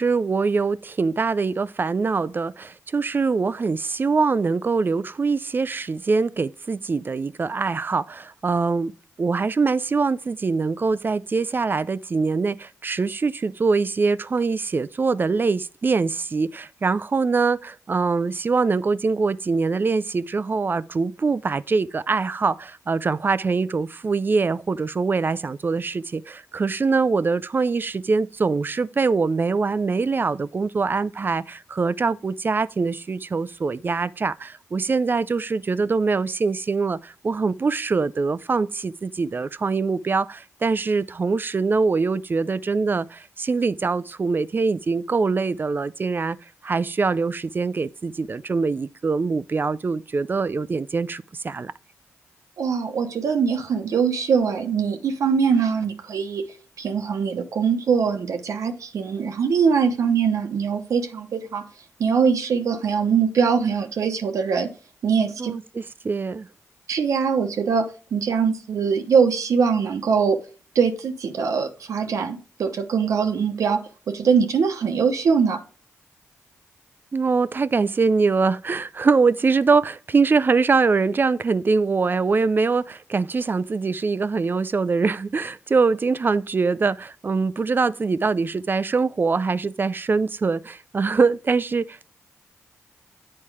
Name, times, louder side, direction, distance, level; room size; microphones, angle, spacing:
voice 1, 0.0-8.9 9.2-46.4 46.6-51.7 65.4-66.5 77.1-92.1, right 4 dB, 40° right, 0.4 m, -23 dB
voice 2, 52.6-56.5 56.8-61.6 62.0-64.7 65.0-65.5 66.9-70.4 70.7-73.8 74.1-75.6, right 6 dB, 75° right, 0.9 m, -22 dB
8.4 x 4.3 x 4.8 m
cardioid pair, 70°, 6 cm